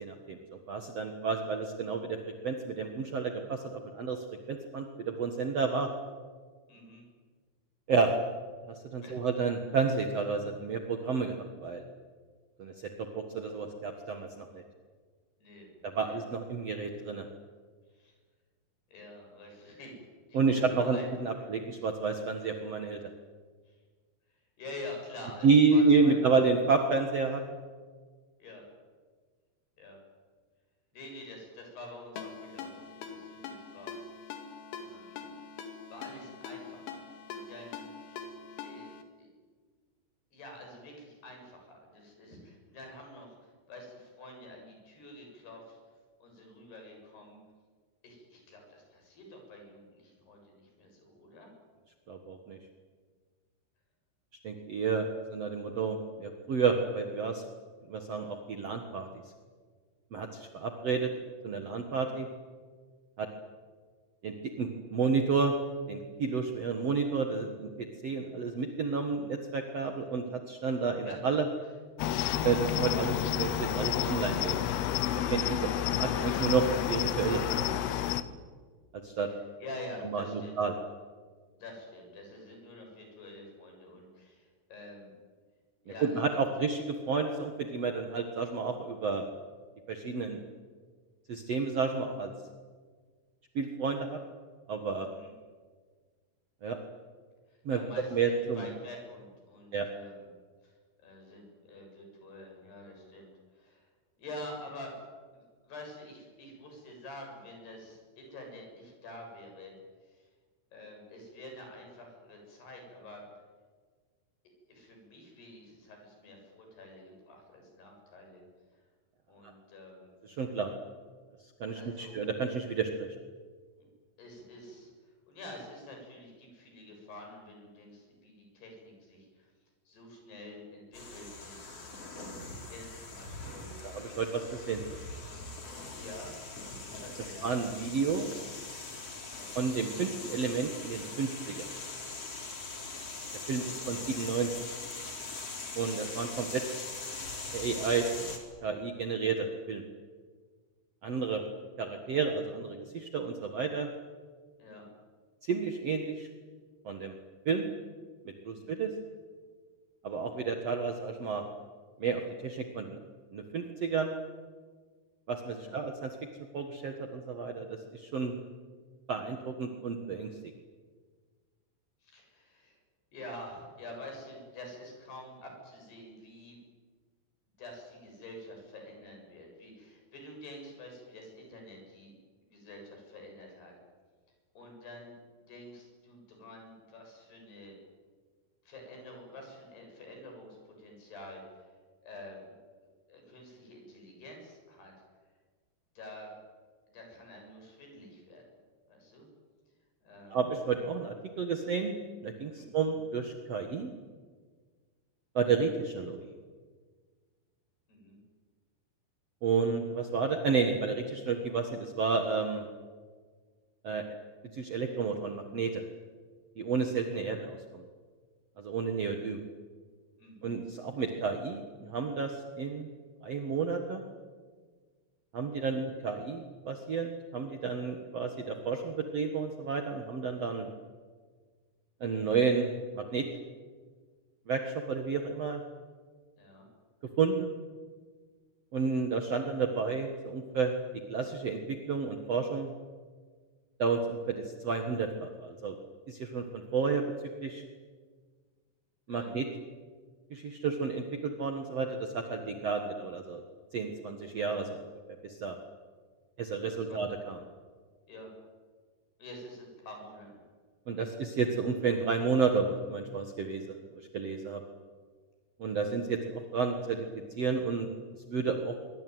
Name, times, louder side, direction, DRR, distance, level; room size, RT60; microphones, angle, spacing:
voice 1, 0.0-2.2 2.4-5.9 7.9-8.2 8.7-11.8 12.6-14.6 15.8-17.3 20.3-23.0 25.4-27.4 52.1-52.6 54.4-57.4 57.9-59.1 60.1-61.1 61.4-62.3 63.2-63.3 64.2-65.6 65.9-71.4 72.4-74.7 75.3-77.8 79.0-79.3 80.1-80.7 86.0-89.2 89.9-90.4 91.3-92.3 93.5-94.2 94.7-95.1 96.6-96.8 97.6-97.8 98.1-98.7 99.7-99.9 120.4-120.7 121.6-123.1 133.8-135.0 137.4-138.3 139.5-141.7 143.5-144.7 145.7-146.6 147.5-149.8 151.0-151.4 151.8-153.9 155.4-156.3 156.8-157.2 157.4-157.6 158.4-158.9 160.0-161.4 162.0-163.0 163.3-164.2 165.3-166.1 166.5-168.3 169.1-170.3 200.3-201.9 202.2-203.9 205.3-206.3 209.4-212.6 213.8-214.0 214.5-215.8 216.6-217.8 218.6-219.4 220.4-222.9 223.2-224.0 225.3-230.7 232.0-233.3 234.5-235.6 237.2-237.5 238.7-240.7 241.1-242.7 243.8-245.8 246.1-247.1 247.4-247.6 249.1-249.5 250.3-253.4 253.7-254.9 255.2-255.5 256.4-257.4 260.9-263.7 264.1-264.6 265.6-267.1 267.4-267.9 268.3-268.7, right 5 dB, 70° right, 5 dB, 1.5 m, -31 dB
voice 2, 6.7-7.0 9.0-9.2 15.4-15.7 16.0-16.2 17.9-18.2 18.9-21.1 21.4-21.5 23.7-23.8 24.6-26.2 28.4-28.6 29.8-30.0 30.9-34.0 34.2-34.4 34.8-35.2 35.9-38.2 38.6-39.3 40.3-45.8 46.2-47.4 48.0-51.5 54.9-55.0 71.0-71.1 71.6-71.7 75.7-76.0 79.2-80.6 81.6-85.1 85.8-86.2 94.9-95.3 97.5-100.3 100.6-100.7 101.0-103.9 104.2-104.9 105.3-109.7 110.0-110.3 110.7-113.2 114.7-118.4 118.7-118.8 119.3-120.1 121.7-122.2 123.8-123.9 124.2-129.5 129.9-134.1 135.9-137.4 139.3-139.5 143.6-144.0 154.6-154.9 158.4-158.8 165.6-165.8 172.0-172.8 173.1-176.6 177.6-182.1 182.5-183.7 184.6-185.1 185.5-187.8 188.6-191.7 192.0-192.6 193.1-194.9 196.0-196.3 196.9-198.4 198.9-199.3 200.0-200.4 202.6-202.9 207.9-208.2 217.2-217.4 220.2-220.6 236.4-236.7 249.1-249.3 256.7-257.0 258.1-258.3 259.2-260.4, left 1 dB, 55° left, 3 dB, 9.2 m, -48 dB
Ringtone, 32.2-39.0, left 6 dB, 90° left, 5.0 m, -44 dB
Cricket, 72.0-78.2, left 11 dB, 75° left, 2.6 m, -30 dB
sound 1, 130.9-148.4, left 3 dB, 35° left, 4.0 m, -42 dB
24.0 x 24.0 x 9.4 m, 1.5 s
omnidirectional pair, 5.6 m